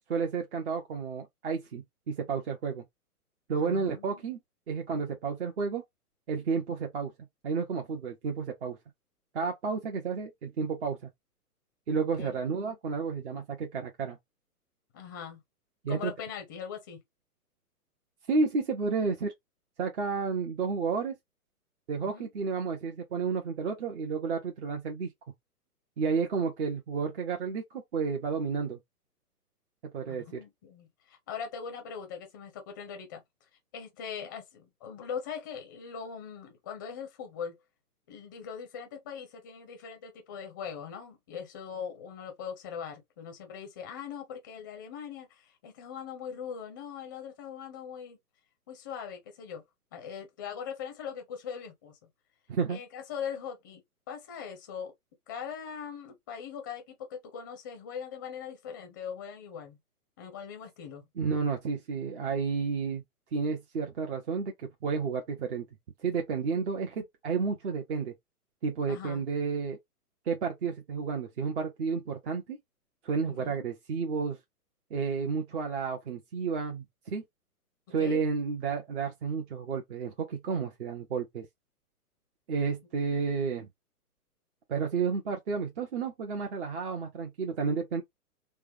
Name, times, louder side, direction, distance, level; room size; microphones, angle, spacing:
voice 1, 0.1-2.8 3.5-4.4 4.7-5.8 6.3-7.1 7.4-8.8 9.3-11.0 11.9-14.2 15.8-16.1 18.3-19.3 19.8-21.2 21.9-25.1 26.0-28.8 29.9-30.4 52.5-52.8 61.2-63.0 63.3-65.6 66.0-68.1 68.6-69.8 70.3-72.6 73.0-74.4 74.9-77.2 77.9-81.5 82.5-83.7 84.7-88.0, right 5 dB, 45° right, 0.8 m, -31 dB
voice 2, 3.6-4.3 12.2-12.4 14.9-15.4 15.9-17.0 22.0-22.3 30.1-33.2 33.7-37.6 38.1-48.2 48.7-49.6 49.9-52.0 52.7-53.8 54.1-54.9 55.3-59.8 60.2-61.0 68.9-69.2 73.3-73.7 78.0-78.2, left 7 dB, 15° left, 0.4 m, -41 dB
3.3 x 2.1 x 3.4 m
figure-of-eight pair, 125°, 46 cm